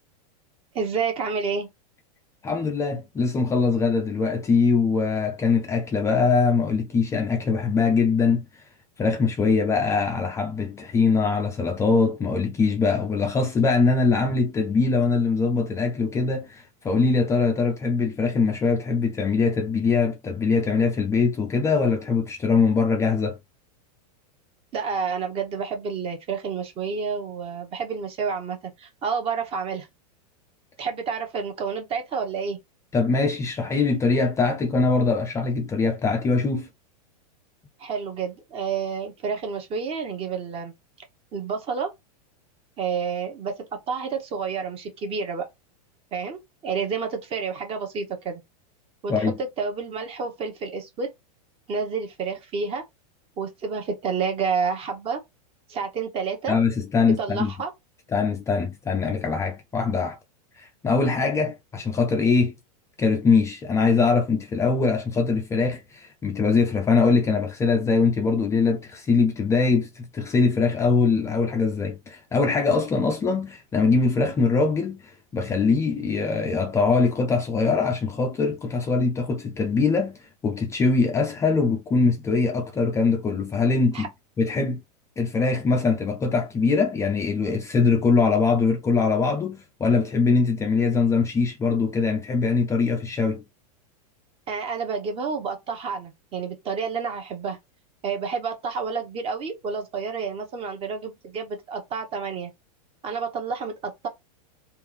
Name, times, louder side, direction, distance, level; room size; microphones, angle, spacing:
voice 1, 0.7-1.7 24.7-29.9 30.8-32.6 37.8-40.7 41.3-41.9 42.8-45.5 46.1-48.4 49.0-51.1 51.7-52.8 53.4-55.2 55.7-56.5 57.2-57.7 83.9-84.1 94.5-97.6 98.0-102.5 103.0-104.1, right 5 dB, 30° right, 1.0 m, -29 dB
voice 2, 2.4-8.6 9.0-23.4 32.9-36.7 49.1-49.4 56.5-57.5 58.1-60.2 60.6-62.5 63.0-84.1 84.4-84.8 85.2-93.4, left 4 dB, 15° left, 0.5 m, -22 dB
3.5 x 2.5 x 3.2 m
supercardioid pair, 135°, 21 cm